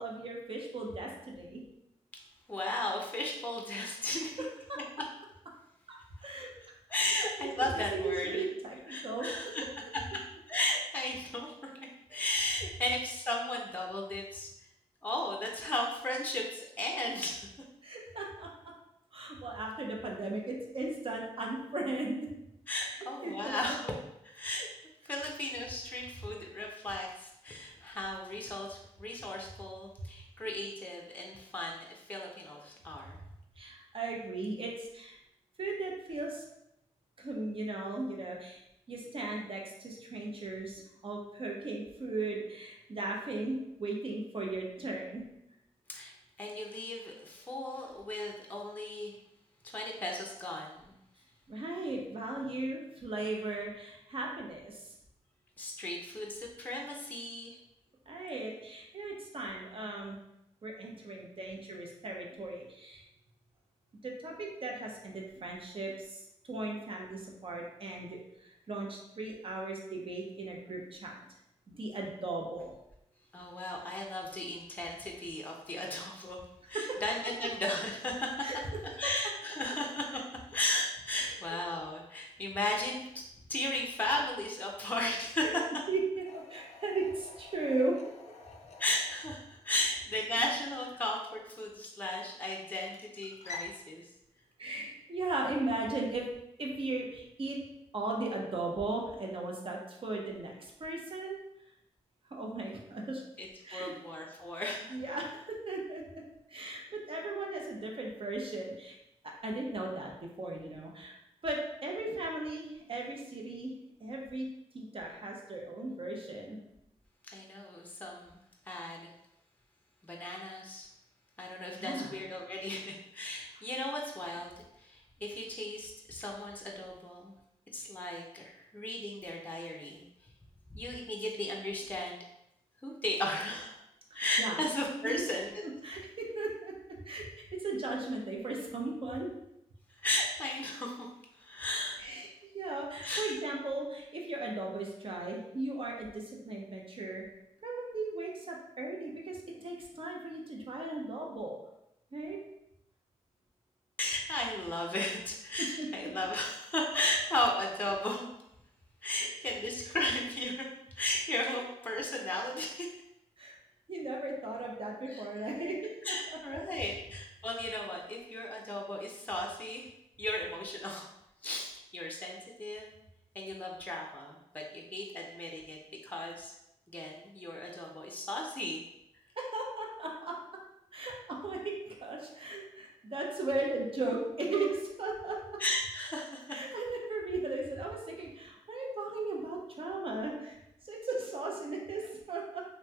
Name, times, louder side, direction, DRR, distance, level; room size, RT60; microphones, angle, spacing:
voice 1, 0.0-1.6 4.7-4.8 5.9-6.5 7.0-9.3 9.8-9.9 17.8-18.5 19.1-22.3 22.9-23.8 33.6-35.2 35.6-36.4 37.2-38.6 38.9-45.2 51.5-55.0 58.1-60.2 60.6-63.0 64.0-71.1 71.7-72.7 76.7-77.0 78.4-78.6 79.0-79.1 81.1-81.3 85.4-85.5 85.9-87.9 89.7-89.8 90.1-90.2 94.6-96.2 96.6-97.6 97.9-101.4 102.3-103.2 103.6-103.9 104.9-106.0 106.5-109.0 109.4-111.2 111.4-113.7 114.0-114.5 114.7-116.6 121.7-122.1 134.1-134.6 135.0-135.2 135.6-136.7 137.0-139.3 142.0-147.2 147.6-151.5 152.1-152.4 155.8-155.9 159.1-159.3 159.8-159.9 161.4-161.6 163.4-163.5 163.9-166.4 179.4-180.3 180.9-185.4 186.5-192.6, right 2 dB, 50° right, 0 dB, 0.7 m, -37 dB
voice 2, 2.5-4.5 6.2-6.3 6.9-8.4 8.9-9.6 10.5-14.5 15.0-17.5 22.7-24.0 24.2-24.7 25.1-33.2 45.9-49.1 49.7-51.0 55.6-57.6 73.3-76.4 76.7-78.4 78.8-80.2 80.5-83.0 83.5-85.4 88.8-94.0 103.4-103.5 103.7-105.0 117.3-118.4 118.7-119.1 120.0-120.9 121.4-127.3 127.7-130.0 130.7-132.2 132.8-133.8 134.1-135.5 140.0-141.1 141.4-142.0 143.0-143.3 154.0-158.2 159.0-160.7 161.0-162.9 165.1-165.3 166.0-169.9 170.2-171.1 171.4-172.9 173.3-175.8 176.0-176.5 176.9-178.8 185.6-186.6, left 1 dB, 15° left, 0 dB, 0.5 m, -35 dB
sound 1, 86.3-93.8, left 3 dB, 70° left, 0.4 m, -50 dB
3.0 x 2.6 x 2.3 m, 0.82 s
cardioid pair, 50°, 12 cm